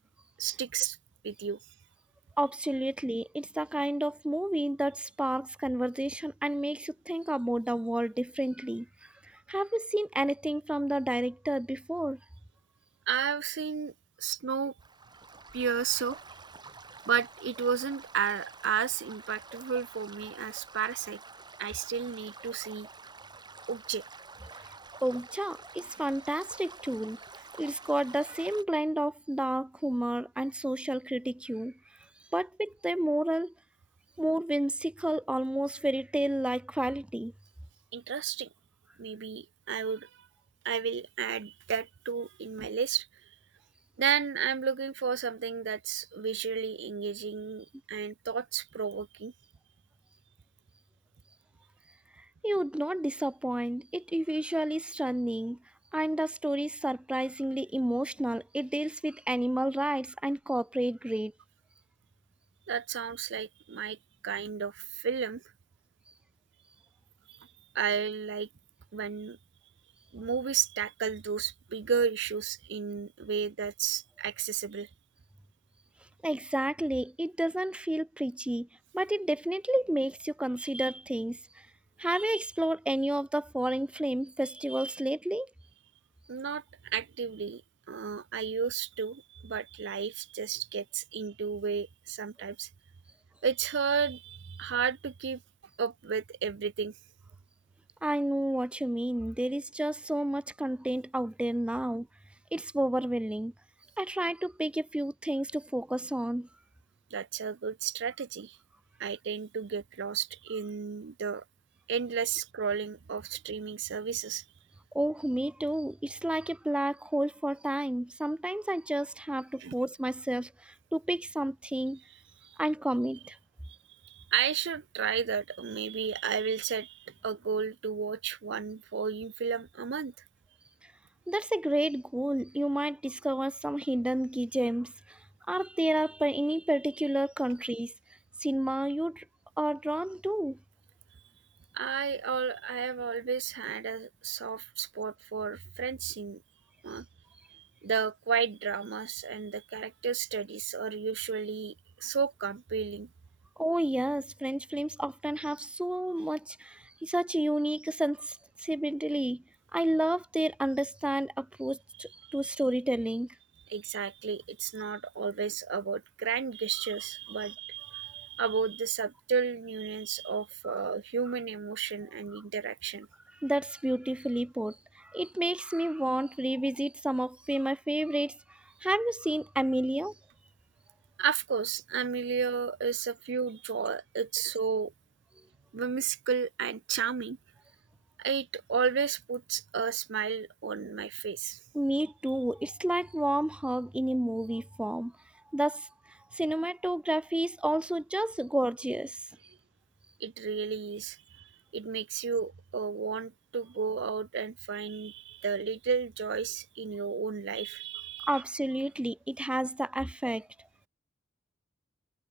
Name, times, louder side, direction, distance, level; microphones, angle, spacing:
voice 1, 0.4-1.0 1.2-1.6 13.1-13.9 14.2-14.7 15.5-16.2 17.1-21.2 21.6-22.9 23.7-24.0 37.9-38.5 39.0-40.1 40.6-43.1 44.0-49.3 62.7-64.0 64.2-65.4 67.7-68.5 68.9-69.4 70.1-74.9 86.3-87.6 87.9-92.7 93.4-95.4 95.8-96.9 107.1-108.6 109.0-111.4 111.9-114.4 119.6-119.7 124.0-130.1 141.7-146.4 146.8-147.1 147.5-151.7 152.0-153.1 163.7-173.1 181.2-184.9 185.7-187.4 188.2-191.6 200.2-201.2 201.7-208.3, right 6 dB, 55° right, 0.5 m, -32 dB
voice 2, 2.4-8.9 9.2-12.2 25.0-27.2 27.5-31.7 32.3-33.5 34.2-37.3 52.4-55.6 55.9-61.3 76.2-78.7 78.9-81.7 82.0-85.5 98.0-102.1 102.5-103.5 104.0-106.5 114.9-122.0 122.6-123.4 131.3-135.2 135.5-137.9 138.4-139.2 139.6-140.6 153.6-159.4 159.7-163.3 173.4-180.1 191.7-195.1 195.5-195.9 196.3-199.2 208.3-210.5, right 1 dB, 5° right, 0.3 m, -30 dB
Stream / Gurgling / Trickle dribble, 14.8-28.6, right 4 dB, 20° right, 6.4 m, -49 dB
head